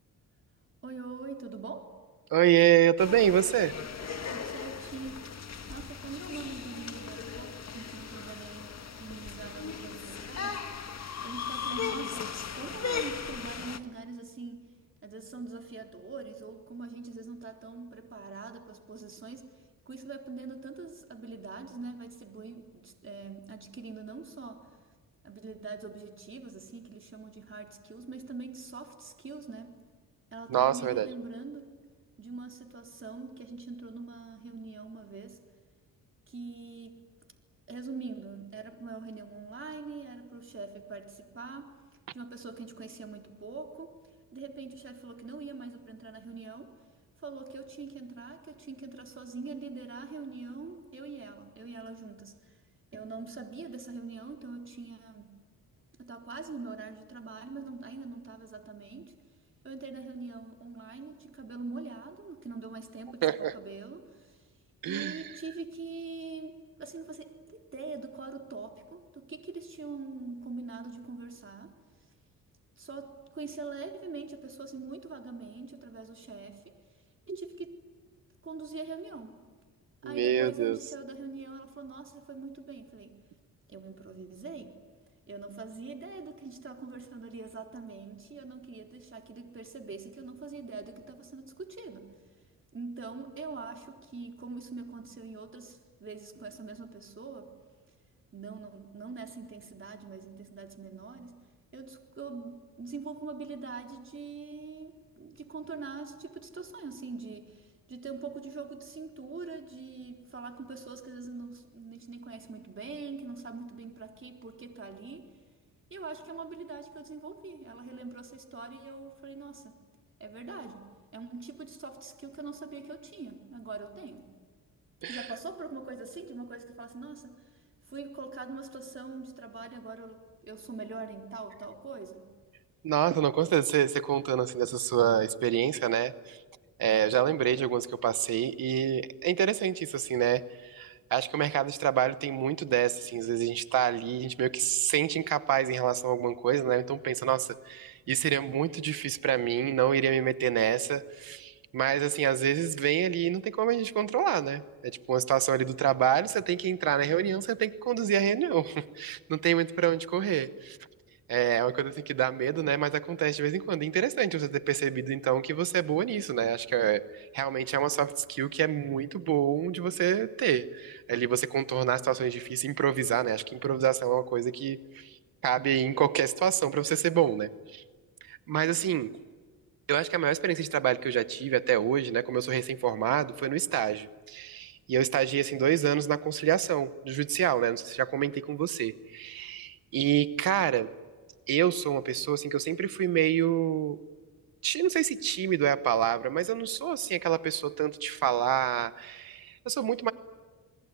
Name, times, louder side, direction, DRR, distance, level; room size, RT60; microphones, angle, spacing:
voice 1, 0.8-1.9 4.3-5.2 5.7-10.6 11.2-14.7 15.0-24.7 25.2-29.8 30.3-31.7 32.2-35.4 36.3-37.0 37.7-41.7 42.1-43.9 44.3-46.7 47.2-52.6 52.9-55.3 56.0-59.1 59.6-64.5 64.8-66.5 66.8-71.7 72.8-76.7 77.3-77.7 78.4-79.4 80.0-83.2 83.7-84.7 85.3-92.1 92.7-97.5 98.3-101.4 101.7-115.3 115.9-119.8 120.2-120.9 121.1-124.3 125.1-132.3 178.7-179.2, right 4 dB, 35° right, 4 dB, 3.9 m, -43 dB
voice 2, 2.3-3.7 30.5-31.1 63.2-63.5 64.8-65.2 80.0-80.8 125.0-125.2 132.8-136.4 136.8-160.8 161.3-175.1 175.4-177.8 178.3-179.1 179.9-190.9 191.5-194.0 194.6-200.1, right 11 dB, 75° right, 15 dB, 1.1 m, -27 dB
sound 1, 3.0-13.8, left 6 dB, 45° left, 1.8 m, -38 dB
29.0 x 21.0 x 9.6 m, 1.4 s
cardioid pair, 95°, 36 cm